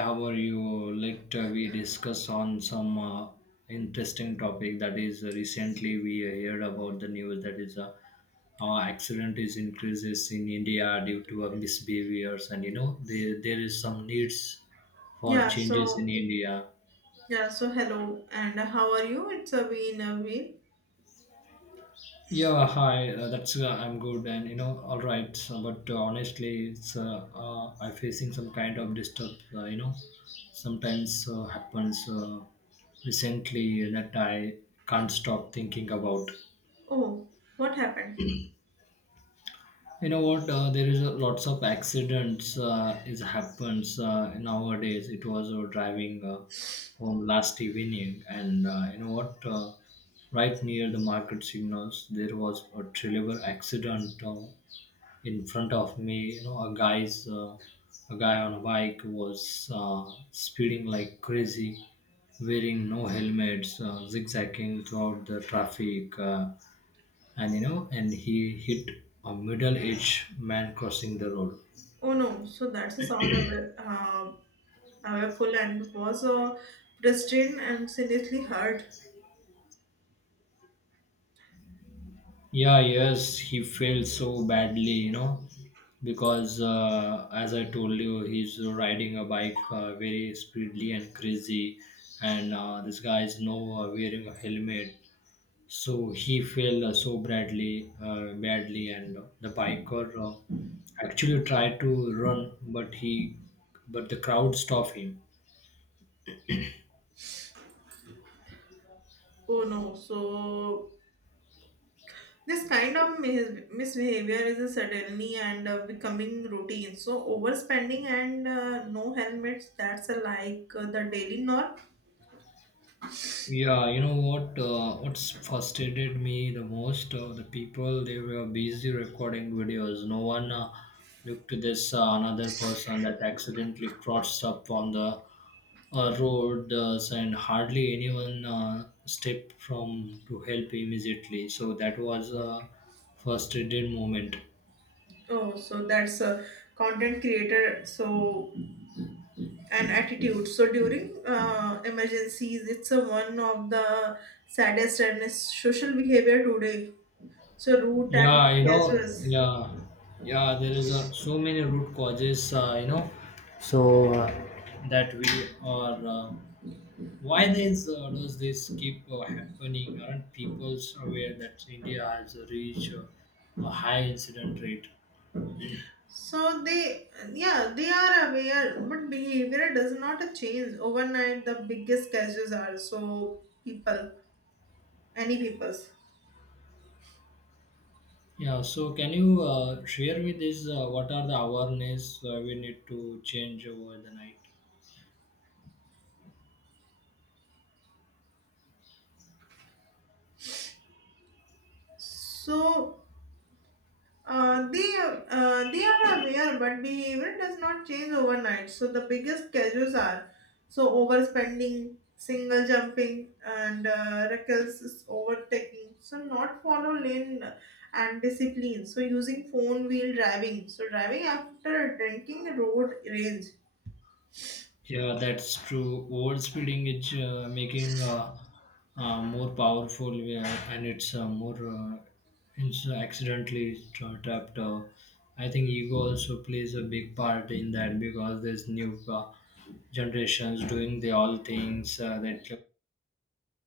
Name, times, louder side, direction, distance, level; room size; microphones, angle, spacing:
voice 1, 0.0-3.3 3.7-7.9 8.6-14.6 15.2-16.7 17.2-17.3 21.3-32.5 33.0-34.6 34.9-36.5 38.2-38.5 39.5-46.5 47.0-50.0 50.3-57.7 58.1-61.9 62.4-66.5 67.4-71.6 73.0-73.6 78.5-78.6 81.6-82.2 82.5-85.7 86.0-94.9 95.7-100.4 101.0-103.4 103.9-105.2 106.3-106.8 108.9-109.0 123.5-130.9 131.2-135.5 135.9-142.7 143.2-144.4 149.0-149.1 157.4-157.5 158.1-166.4 167.2-173.1 173.6-174.8 175.6-175.9 188.4-194.3 205.6-206.3 224.9-228.7 229.0-232.0 232.6-234.9 235.4-239.3 239.6-242.6, left 2 dB, 40° left, 0.8 m, -30 dB
voice 2, 15.0-16.0 17.3-20.5 22.3-22.4 36.9-37.3 37.6-38.2 46.5-46.9 72.0-74.3 75.0-78.9 99.1-99.2 99.6-99.8 100.5-100.8 102.2-102.4 103.2-103.3 107.2-107.7 108.1-108.2 108.5-108.6 109.5-110.9 112.1-121.8 123.0-123.5 125.3-125.4 132.5-133.4 133.9-134.0 145.3-156.9 157.2-157.3 157.6-159.1 160.2-160.3 160.8-161.3 162.5-162.6 166.3-167.2 168.1-168.3 168.7-168.9 169.3-169.5 169.9-170.1 170.4-170.7 171.0-171.3 171.8-172.0 172.7-173.0 173.6-173.9 174.4-174.7 175.3-183.4 183.7-184.1 185.2-185.9 200.4-200.7 202.0-203.0 204.2-210.3 210.7-212.0 212.3-223.5 224.3-224.6 227.8-228.1, right 2 dB, 65° right, 1.1 m, -29 dB
7.4 x 7.3 x 3.3 m
head